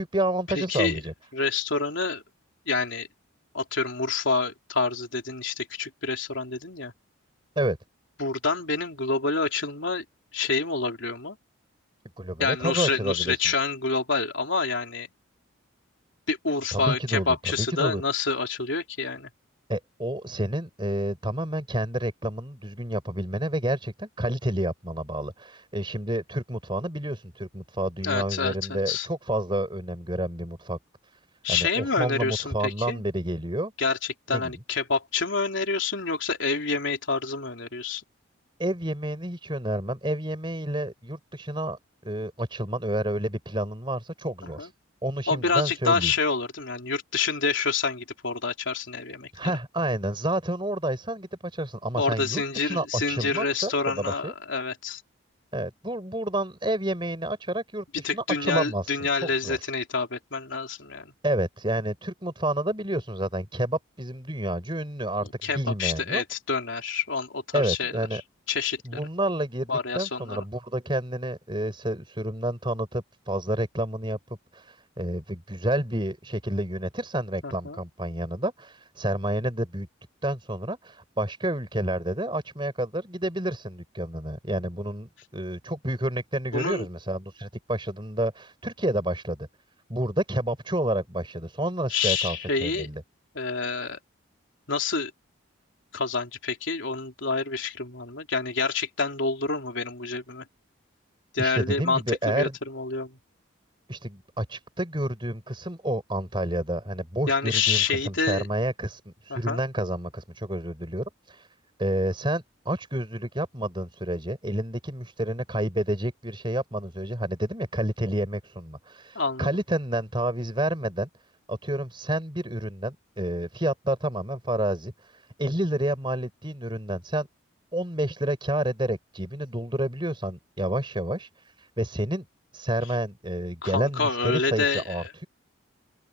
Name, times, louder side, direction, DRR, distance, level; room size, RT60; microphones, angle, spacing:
voice 1, 0.0-1.1 7.6-7.8 12.2-13.5 16.7-18.0 19.7-30.8 31.5-33.7 34.3-34.5 38.6-41.8 42.0-44.7 45.0-46.1 49.3-54.3 55.5-59.7 61.2-65.3 65.5-66.2 67.5-68.2 68.8-74.2 74.5-79.9 80.2-89.5 89.9-93.0 101.4-102.6 103.9-111.5 111.8-121.1 121.5-127.3 127.7-132.2 132.5-135.3, right 1 dB, 25° right, 4.8 m, -29 dB
voice 2, 0.5-1.0 1.3-2.2 2.7-3.1 3.5-6.9 8.2-10.0 10.3-11.4 12.4-15.1 16.3-19.3 28.0-29.1 31.4-33.0 33.8-38.0 44.6-44.7 45.3-49.5 52.0-55.0 58.0-61.1 65.2-68.2 68.5-69.0 69.7-70.4 77.4-77.8 86.5-86.9 91.9-92.9 93.3-94.0 94.7-95.1 95.9-100.4 101.3-103.2 107.3-108.4 109.3-109.6 119.1-119.5 133.6-135.1, left 4 dB, 65° left, 3.4 m, -27 dB
open air
head